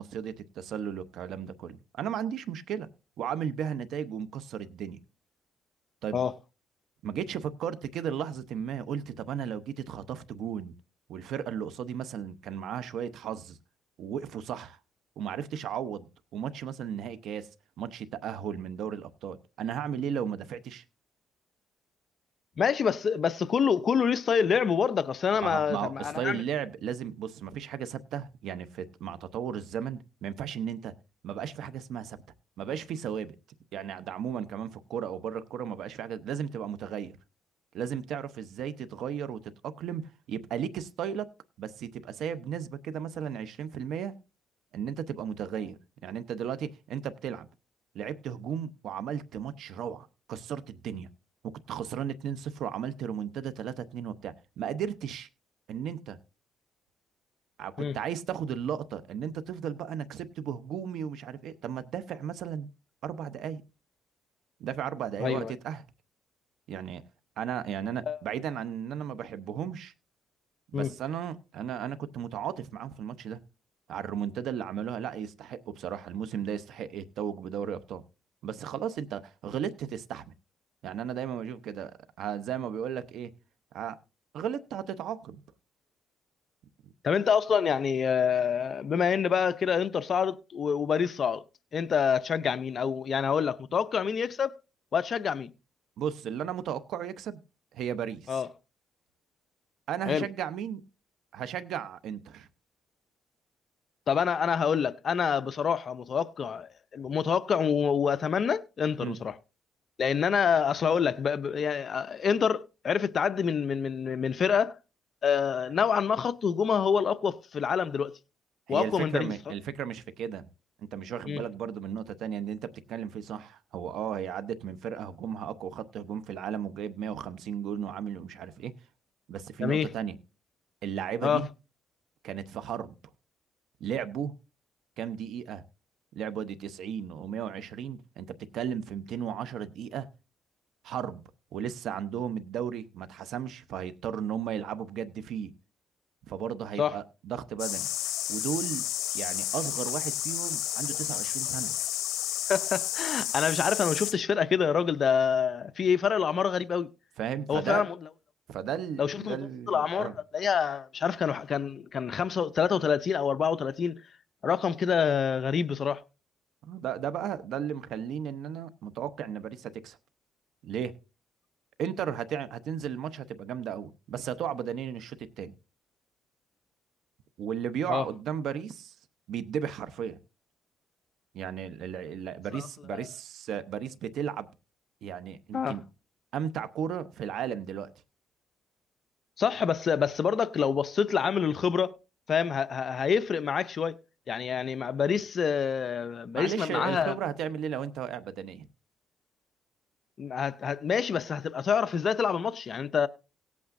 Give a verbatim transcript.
قصيدة التسلل والكلام ده كله، انا ما عنديش مشكلة وعامل بيها نتائج ومكسر الدنيا. طيب، اه. ما جيتش فكرت كده لحظة ما قلت طب انا لو جيت اتخطفت جون والفرقة اللي قصادي مثلا كان معاها شوية حظ ووقفوا صح وما عرفتش اعوض، وماتش مثلا نهائي كاس، ماتش تأهل من دوري الابطال، انا هعمل ايه لو ما دافعتش؟ ماشي، بس بس كله كله ليه ستايل لعبه برضك. اصل انا مع ما مع ما انا ستايل هعمل. اللعب لازم، بص ما فيش حاجه ثابته يعني، في مع تطور الزمن ما ينفعش ان انت، ما بقاش في حاجه اسمها ثابته، ما بقاش في ثوابت يعني، ده عموما كمان في الكوره او بره الكوره ما بقاش في حاجه، لازم تبقى متغير، لازم تعرف ازاي تتغير وتتأقلم، يبقى ليك ستايلك بس تبقى سايب نسبه كده مثلا عشرين في المية ان انت تبقى متغير. يعني انت دلوقتي انت بتلعب، لعبت هجوم وعملت ماتش روعة كسرت الدنيا، وكنت خسران اتنين صفر وعملت ريمونتادا تلاتة اتنين وبتاع، ما قدرتش ان انت ع- كنت مم. عايز تاخد اللقطة ان انت تفضل بقى انا كسبت بهجومي ومش عارف ايه، طب ما تدافع مثلا اربع دقايق، دافع اربع دقايق ايوه، ايوه. وهتتأهل. يعني انا يعني انا بعيدا عن ان انا ما بحبهمش، بس مم. انا انا انا كنت متعاطف معاهم في الماتش ده على الريمونتادا اللي عملوها، لا يستحقوا بصراحة، الموسم ده يستحق يتوج بدوري ابطال، بس خلاص انت غلطت تستحمل. يعني انا دايما بشوف كده، ه- زي ما بيقول لك ايه، ه- غلطت هتتعاقب. طب انت اصلا يعني آه، بما ان بقى كده انتر صعدت و- وباريس صعدت، انت هتشجع مين؟ او يعني هقول لك متوقع مين يكسب وهتشجع مين؟ بص اللي انا متوقعه يكسب هي باريس. اه. انا حلو. هشجع مين؟ هشجع انتر. طب انا انا هقول لك، انا بصراحه متوقع متوقع و- واتمنى انتر امم. بصراحه. لان انا اصل هقول لك ب... ب... يعني انتر عرفت تعدي من من من من فرقه آه، نوعا ما خط هجومها هو الاقوى في العالم دلوقتي، هي واقوى من الفكرة م... باريس. خط. الفكرة مش في كده، انت مش واخد بالك مم. برضو من نقطة تانية ان انت بتتكلم فيه صح، هو اه هي عدت من فرقة هجومها اقوى خط هجوم في العالم وجايب مية وخمسين جون وعامل ومش عارف ايه، بس في نقطة جميل. تانية، اللعيبة دي اه. كانت في حرب، لعبوا كام دقيقة؟ لعبوا دي تسعين و120، انت بتتكلم في ميتين وعشرة دقيقة حرب، ولسه عندهم الدوري ما اتحسمش فهيضطروا ان هم يلعبوا بجد فيه، فبرضه صح. هيبقى ضغط بدني، ودول يعني اصغر واحد فيهم عنده تسعة وعشرين سنة. انا مش عارف، انا ما شفتش فرقه كده يا راجل، ده في ايه؟ فرق الاعمار غريب قوي. فاهم؟ هو فعلا فده لو فده لو ال... شفت ده متوسط الاعمار الفرق. هتلاقيها مش عارف، كانوا كان كان خمسة ثلاثة وثلاثين او اربعة وثلاثين، رقم كده غريب بصراحه. ده ده بقى ده اللي مخليني ان انا متوقع ان باريس هتكسب. ليه؟ انتر هتع... هتنزل الماتش هتبقى جامده قوي، بس هتقع بدنيا الشوط التاني، واللي بيقع اه. قدام باريس بيتذبح حرفيا. يعني ال... ال... ال... اصل باريس اصل باريس باريس بتلعب يعني يمكن اه. امتع كرة في العالم دلوقتي. صح، بس بس برضك لو بصيت لعامل الخبره، فاهم؟ ه- ه- هيفرق معاك شويه يعني يعني مع باريس آه، باريس معلش معاها. الخبرة هتعمل ايه لو انت واقع بدنيا؟ هت... هت... ماشي، بس هتبقى تعرف ازاي تلعب الماتش يعني. انت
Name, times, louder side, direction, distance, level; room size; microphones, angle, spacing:
voice 1, 0.0-2.9 3.2-5.0 6.0-6.2 7.0-10.7 11.1-13.6 14.0-14.8 15.2-17.5 17.8-20.8 25.4-30.9 31.2-32.2 32.6-33.4 33.7-37.2 37.7-41.3 41.6-44.1 44.7-47.5 47.9-51.1 51.4-55.3 55.7-56.2 57.6-62.7 63.0-63.6 64.6-65.8 66.7-67.0 67.4-69.9 70.7-73.4 73.9-78.0 78.4-80.3 80.8-83.3 83.7-84.0 84.3-85.4 96.0-97.4 97.7-98.4 99.9-100.8 101.3-102.5 109.0-109.2 118.7-120.5 120.8-128.7 129.3-130.2 130.8-131.5 132.2-132.9 133.8-134.3 135.0-135.6 136.2-140.1 140.8-141.2 141.5-145.5 146.3-147.9 148.3-148.8 149.1-151.7 157.2-157.8 158.5-160.1 166.6-170.0 170.6-170.9 171.8-175.5 177.4-178.9 179.3-180.2 181.3-184.5 185.0-185.8 186.3-187.9 196.3-198.7, right 8 dB, 80° right, 0.8 m, -35 dB
voice 2, 22.6-26.4 57.8-58.0 65.2-65.5 68.1-68.2 70.7-70.9 87.0-91.4 91.7-94.6 94.9-95.5 98.3-98.5 100.1-100.3 104.1-109.4 110.0-114.8 115.2-118.1 118.7-119.3 121.3-121.4 129.6-129.9 131.2-131.5 146.8-146.9 152.5-156.9 157.5-157.9 159.0-159.4 159.7-164.0 164.4-166.0 177.9-178.0 182.5-183.0 185.5-185.8 189.4-191.9 192.3-194.0 194.3-197.1 200.2-203.1, left 7 dB, 50° left, 0.6 m, -27 dB
sound 1, 147.6-154.1, left 13 dB, 90° left, 0.8 m, -31 dB
18.0 x 8.4 x 2.6 m
cardioid pair, 90°, 0 cm